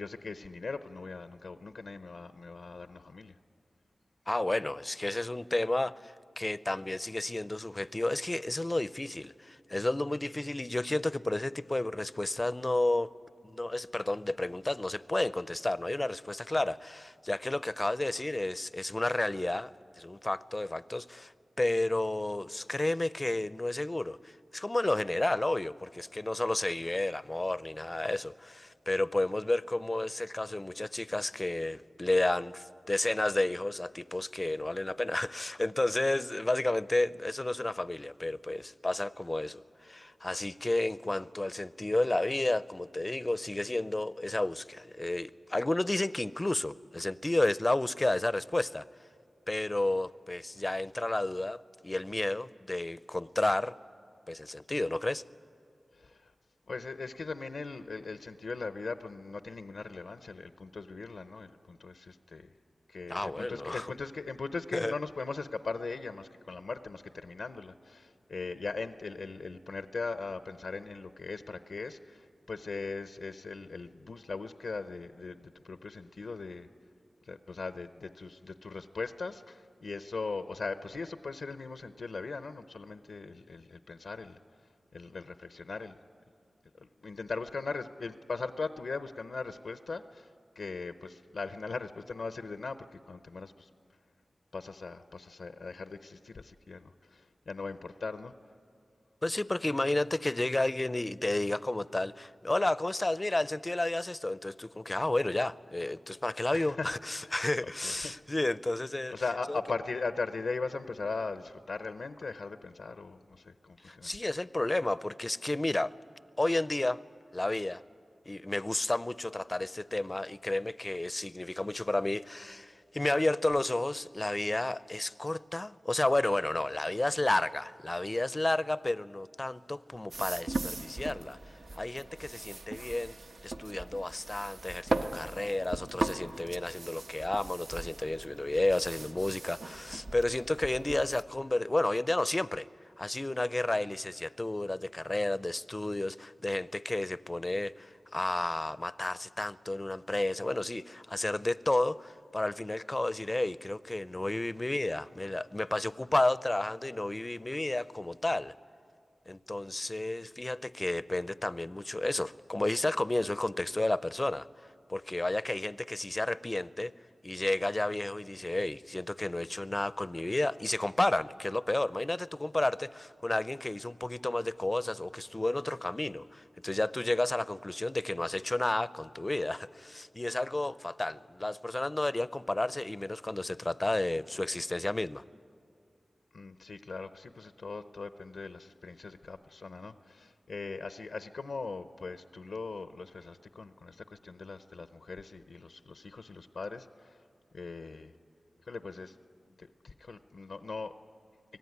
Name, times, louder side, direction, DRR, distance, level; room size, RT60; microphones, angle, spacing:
voice 1, 0.0-3.4 55.9-56.3 56.7-62.5 62.9-76.7 77.2-84.4 84.9-86.0 86.8-93.7 94.5-98.3 106.5-106.9 107.6-108.1 109.1-114.1 186.3-197.2 197.5-198.1 198.6-199.2 199.6-200.9, left 4 dB, 85° left, 11 dB, 0.6 m, -39 dB
voice 2, 4.3-13.1 13.4-19.7 20.0-48.8 49.5-53.7 54.3-55.2 63.1-63.9 64.7-64.9 99.2-109.1 109.5-109.6 113.8-115.9 116.4-117.0 117.3-117.8 118.3-131.4 131.7-133.1 133.4-142.7 143.0-158.5 159.3-164.5 164.9-166.9 167.2-185.2, left 2 dB, 30° left, 17 dB, 0.5 m, -31 dB
sound 1, 130.1-141.2, right 2 dB, 80° right, 1.1 m, -39 dB
24.5 x 17.5 x 9.4 m, 2.3 s
wide cardioid pair, 70°, 0 cm